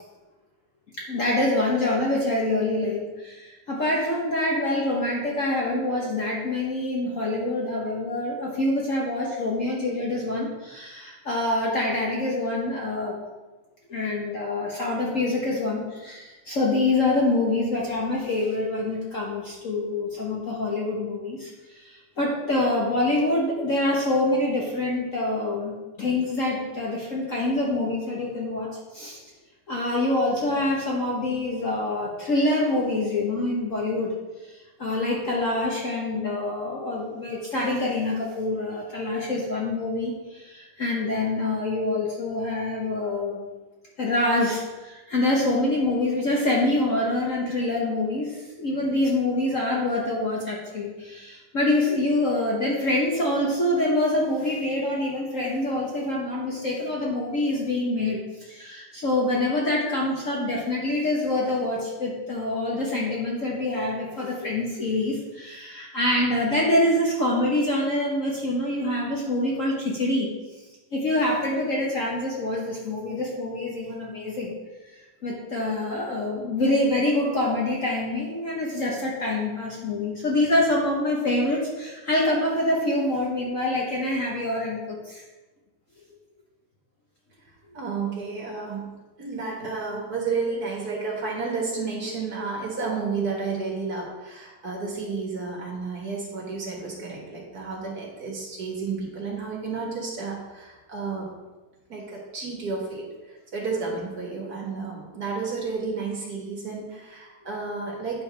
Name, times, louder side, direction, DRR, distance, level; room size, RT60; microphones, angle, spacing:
voice 1, 1.0-13.2 13.9-29.2 29.7-34.1 34.8-43.5 44.0-70.3 70.9-74.5 74.8-74.9 75.2-85.2, left 2 dB, 45° left, -3 dB, 1.3 m, -26 dB
voice 2, 87.7-88.9 89.2-101.3 101.9-108.2, right 4 dB, 45° right, -2 dB, 1.9 m, -31 dB
9.1 x 6.8 x 3.4 m, 1.2 s
omnidirectional pair, 2.4 m